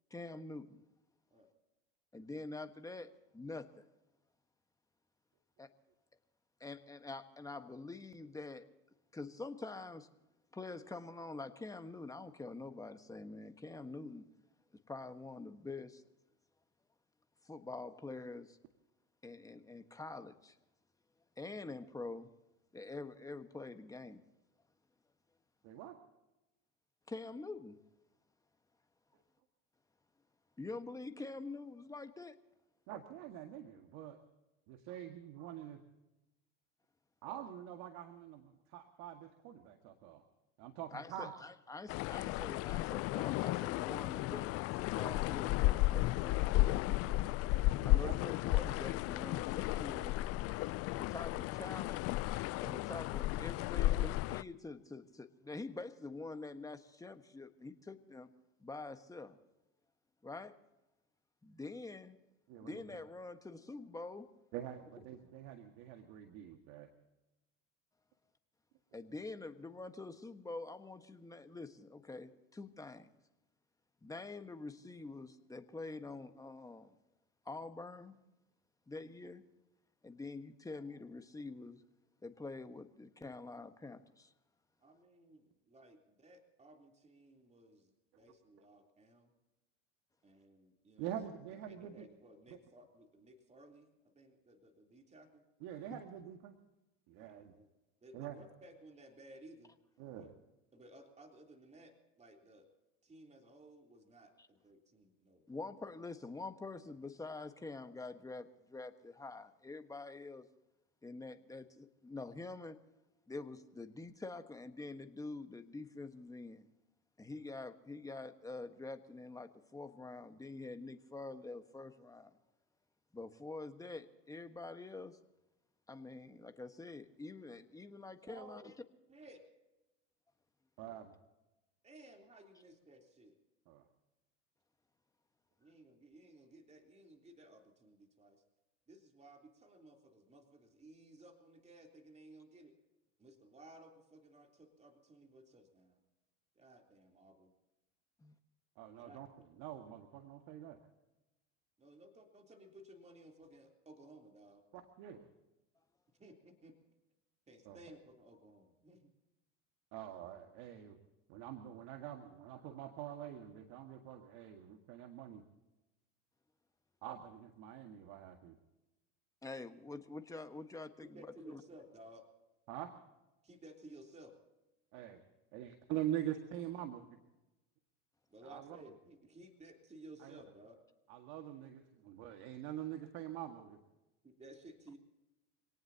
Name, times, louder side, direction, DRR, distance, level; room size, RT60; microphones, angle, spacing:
voice 1, 0.1-0.8 2.1-3.8 5.6-5.7 6.6-8.7 9.1-10.1 10.5-14.2 14.9-16.0 17.4-18.6 19.2-20.6 21.4-22.3 22.7-24.2 27.1-27.8 30.6-32.4 40.9-46.5 47.8-50.6 51.0-52.0 52.6-58.3 58.6-59.4 60.2-60.6 61.4-62.2 62.6-64.3 68.9-73.1 74.0-77.0 77.4-78.2 78.9-79.4 80.0-81.8 82.2-84.3 95.9-96.0 104.4-104.5 105.5-110.5 111.0-112.8 113.3-116.7 117.2-122.4 123.1-125.2 125.9-128.6 148.2-148.3 169.4-171.6, left 3 dB, 10° left, 8 dB, 1.4 m, -46 dB
voice 2, 25.6-26.0 32.9-34.2 34.7-35.8 37.2-40.2 40.6-41.3 47.8-48.1 62.5-62.8 64.5-66.9 91.0-92.1 92.5-92.6 95.6-96.6 97.1-97.5 98.1-98.4 100.0-100.3 130.8-131.1 133.7-133.8 148.8-149.3 149.6-150.8 154.7-155.3 157.7-157.8 159.9-161.0 161.3-165.4 167.0-168.6 172.7-172.9 174.9-175.2 175.5-177.2 178.4-178.8 180.2-180.4 181.1-183.8, right 11 dB, 60° right, 6 dB, 1.9 m, -45 dB
sound 1, 41.9-54.4, left 17 dB, 40° left, 0.5 m, -33 dB
voice 3, 84.8-89.3 90.2-91.2 91.5-93.9 94.2-95.4 97.1-97.7 98.0-99.7 100.1-100.3 100.7-102.7 103.0-105.5 128.3-128.7 129.1-129.4 131.8-133.3 135.6-138.4 138.9-142.7 143.2-146.0 146.6-147.5 149.0-149.2 151.8-154.6 156.2-156.7 157.5-159.1 171.0-172.3 173.4-174.3 178.3-180.8 184.2-185.0, right 1 dB, 20° right, 2 dB, 3.4 m, -58 dB
26.5 x 18.5 x 2.9 m, 0.97 s
hypercardioid pair, 95°, 37 cm